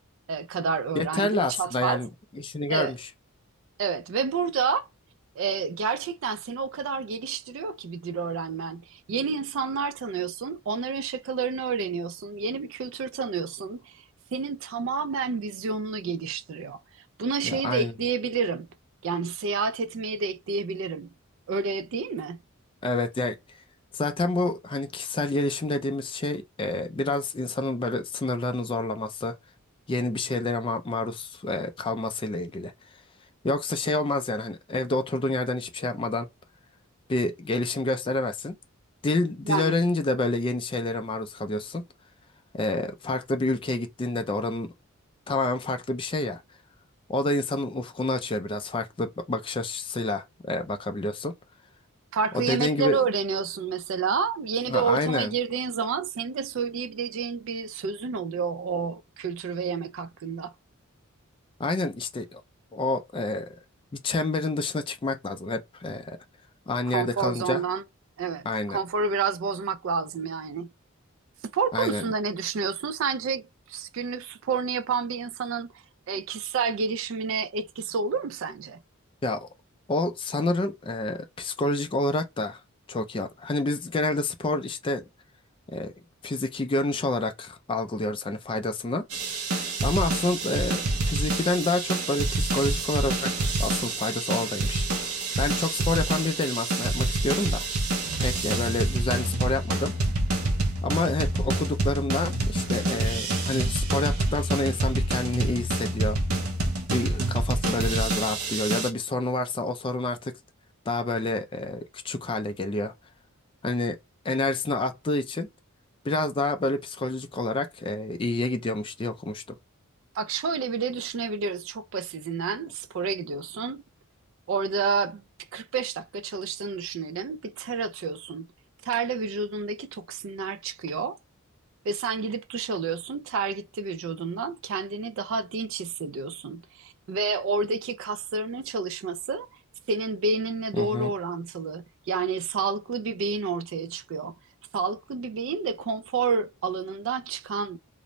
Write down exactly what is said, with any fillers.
e, kadar Yeterli öğrenciye chat aslında var. yani işini Evet. görmüş. Evet ve burada e, gerçekten seni o kadar geliştiriyor ki bir dil öğrenmen. Yeni insanlar tanıyorsun, onların şakalarını öğreniyorsun, yeni bir kültür tanıyorsun. Senin tamamen vizyonunu geliştiriyor. Buna Ya şeyi de aynen. ekleyebilirim. Yani seyahat etmeyi de ekleyebilirim. Öyle değil mi? Evet yani zaten bu hani kişisel gelişim dediğimiz şey e, biraz insanın böyle sınırlarını zorlaması, yeni bir şeylere ma- maruz e, kalmasıyla ilgili. Yoksa şey olmaz yani hani evde oturduğun yerden hiçbir şey yapmadan bir gelişim gösteremezsin. Dil, dil Yani öğrenince de böyle yeni şeylere maruz kalıyorsun. E, farklı bir ülkeye gittiğinde de oranın tamamen farklı bir şey ya. O da insanın ufkunu açıyor biraz. Farklı bakış açısıyla e, bakabiliyorsun. farklı O dediğin yemekler gibi öğreniyorsun mesela. Yeni bir ha, ortama aynen. girdiğin zaman senin de söyleyebileceğin bir sözün oluyor o kültür ve yemek hakkında. Aynen işte o e, bir çemberin dışına çıkmak lazım. Hep e, aynı yerde Konfor kalınca. zondan, evet, Aynen. konforu biraz bozmak lazım yani. Spor konusunda Aynen. ne düşünüyorsun? Sence günlük sporunu yapan bir insanın e, kişisel gelişimine etkisi olur mu sence? Ya o sanırım e, psikolojik olarak da çok iyi. Hani biz genelde spor işte e, fiziki görünüş olarak algılıyoruz hani faydasını. Ama aslında e, fizikiden daha çok böyle psikolojik olarak asıl faydası oradaymış. Ben çok spor yapan biri değilim aslında yapmak istiyorum da. Pek de böyle düzenli spor yapmadım. Ama hep okuduklarımda işte e, hani spor yaptıktan sonra insan bir kendini iyi hissediyor. Bir kafası böyle biraz rahatlıyor. Ya da bir sorunu varsa o sorun artık daha böyle e, küçük hale geliyor. Hani enerjisini attığı için biraz daha böyle psikolojik olarak e, iyiye gidiyormuş diye okumuştum. Bak şöyle bile düşünebiliriz. Çok basitinden spora gidiyorsun. Orada kırk beş dakika çalıştığını düşünelim. Bir ter atıyorsun. Terle vücudundaki toksinler çıkıyor. Ve sen gidip duş alıyorsun, ter gitti vücudundan, kendini daha dinç hissediyorsun. Ve oradaki kaslarının çalışması senin beyninle Hı doğru hı. orantılı. Yani sağlıklı bir beyin ortaya çıkıyor. Sağlıklı bir beyin de konfor alanından çıkan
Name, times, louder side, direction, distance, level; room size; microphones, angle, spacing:
voice 1, 0.3-2.0 2.7-2.9 3.8-4.9 5.4-14.0 14.3-16.8 17.2-18.7 19.0-21.1 21.5-22.4 39.5-39.8 40.1-40.2 52.1-60.5 66.9-67.8 68.2-70.7 71.5-73.4 73.7-75.7 76.1-78.8 120.1-123.8 124.5-125.2 125.5-128.5 128.8-131.2 131.8-139.5 139.9-144.3 144.7-147.8, right 5 dB, 60° right, 0.3 m, -29 dB
voice 2, 0.9-2.1 2.3-3.0 17.4-17.9 22.8-23.4 23.9-29.3 29.9-32.7 33.4-36.3 37.1-38.6 39.0-41.8 42.5-44.7 45.3-46.4 47.1-51.3 52.3-53.0 54.7-55.3 61.6-62.4 62.7-63.5 64.0-66.2 66.7-67.6 68.5-68.8 71.7-72.0 79.2-79.5 79.9-82.6 82.9-85.0 85.7-85.9 86.2-89.1 89.8-94.9 95.4-97.6 98.2-99.9 100.8-106.2 106.9-110.3 110.9-112.9 113.6-114.0 114.2-115.5 116.0-119.6 140.7-141.1, left 2 dB, 25° left, 0.3 m, -28 dB
sound 1, 89.1-108.9, right 2 dB, 80° right, 0.7 m, -27 dB
2.5 x 2.1 x 3.0 m
head